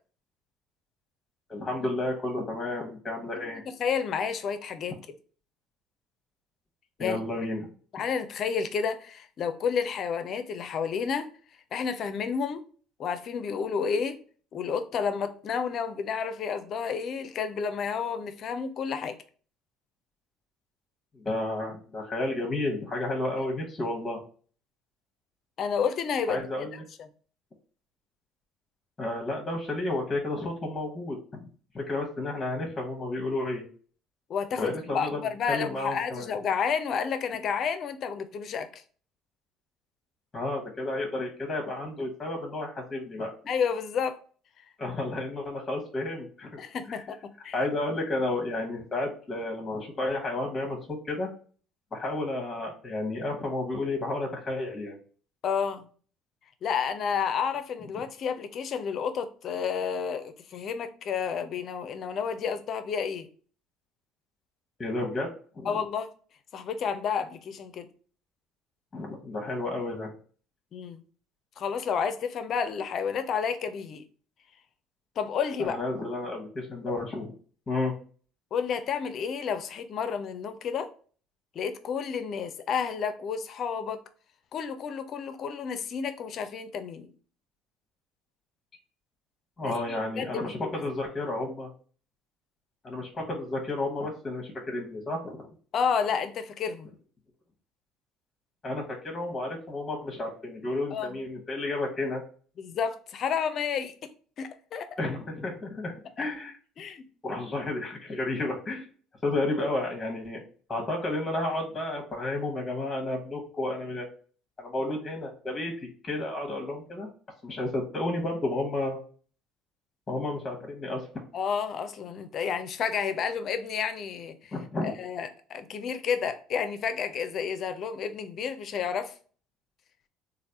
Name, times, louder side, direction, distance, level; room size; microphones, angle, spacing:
voice 1, 1.5-3.6 7.0-7.6 21.1-24.2 26.3-26.7 29.0-31.4 31.7-33.6 34.6-35.2 35.5-36.3 40.3-43.3 44.8-46.6 46.9-47.0 47.5-51.3 51.9-55.0 64.8-65.8 68.9-70.1 75.6-77.3 77.7-77.9 89.6-91.7 92.8-95.5 98.6-102.2 105.0-106.6 107.2-108.9 109.2-110.4 110.7-114.1 114.6-117.1 117.4-119.0 120.1-121.1 124.5-124.9, left 2 dB, 25° left, 0.9 m, -32 dB
voice 2, 3.6-5.0 7.0-7.2 7.9-11.3 11.7-12.6 13.0-14.2 14.5-19.2 25.6-26.5 34.3-38.8 43.5-44.2 44.6-44.7 46.6-47.6 55.4-55.9 56.6-63.3 65.6-66.1 66.5-67.9 70.7-71.0 71.6-74.0 75.2-75.8 78.5-80.9 81.5-84.0 84.5-87.1 89.6-89.7 90.2-90.8 95.7-96.9 100.9-101.2 102.6-104.1 104.4-104.9 106.8-107.1 121.3-124.5 124.8-129.1, left 6 dB, 55° left, 0.4 m, -30 dB
3.2 x 2.4 x 2.7 m
hypercardioid pair, 65°, 0 cm